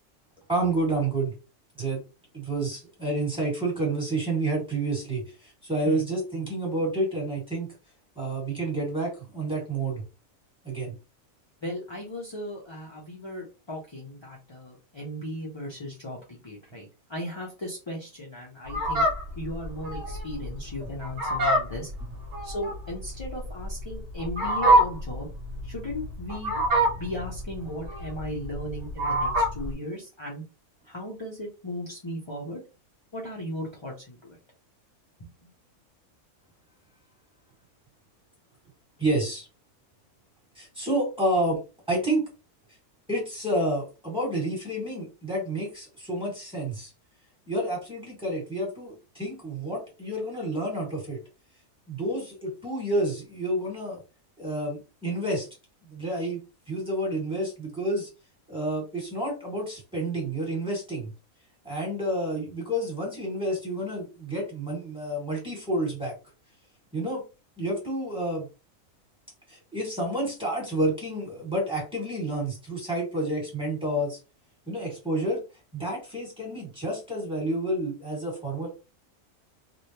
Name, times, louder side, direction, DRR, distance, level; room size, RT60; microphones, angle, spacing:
voice 1, 0.5-1.3 1.8-2.0 2.3-7.7 8.1-10.0 10.6-10.9 39.0-39.5 40.5-41.6 41.9-42.2 43.1-46.9 47.5-51.2 51.9-54.0 54.4-55.5 55.9-56.4 56.7-58.1 58.5-61.1 61.6-66.1 66.9-67.2 67.6-68.5 69.5-74.2 74.7-75.4 75.7-78.7, right 1 dB, 5° right, -3 dB, 1.6 m, -29 dB
voice 2, 11.6-19.0 19.4-21.9 22.4-25.3 25.6-26.6 26.9-30.4 30.8-32.6 33.1-34.4 35.2-35.3, left 1 dB, 30° left, -4 dB, 0.5 m, -36 dB
Fowl, 18.6-29.7, right 1 dB, 55° right, 1.4 m, -25 dB
3.3 x 2.5 x 2.8 m, 0.29 s
omnidirectional pair, 1.6 m